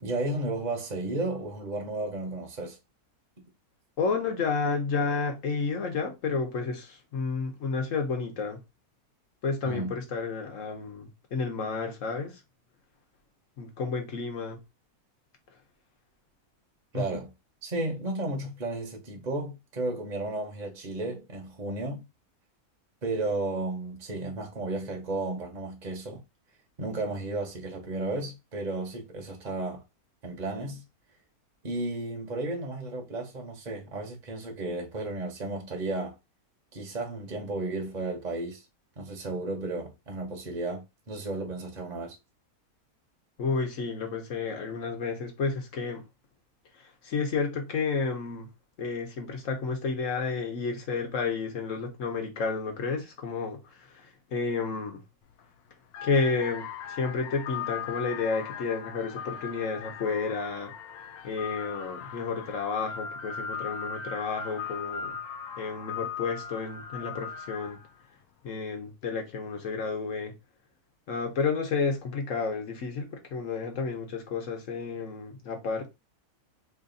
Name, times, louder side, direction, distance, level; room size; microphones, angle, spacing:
voice 1, 0.0-2.8 9.6-9.9 16.9-17.3 17.6-22.0 23.0-26.2 26.8-29.8 30.2-30.8 31.6-36.2 36.7-38.6 39.0-42.2, right 2 dB, 35° right, 1.0 m, -33 dB
voice 2, 4.0-8.6 9.4-12.4 13.6-14.6 16.9-17.2 43.4-46.0 46.8-48.5 48.8-55.0 56.0-60.7 61.2-65.2 65.6-67.8 68.4-70.3 71.1-75.9, left 4 dB, 60° left, 1.3 m, -31 dB
sound 1, 55.2-55.5 55.9-68.0, left 7 dB, 80° left, 1.1 m, -39 dB
3.3 x 2.6 x 3.8 m
omnidirectional pair, 1.6 m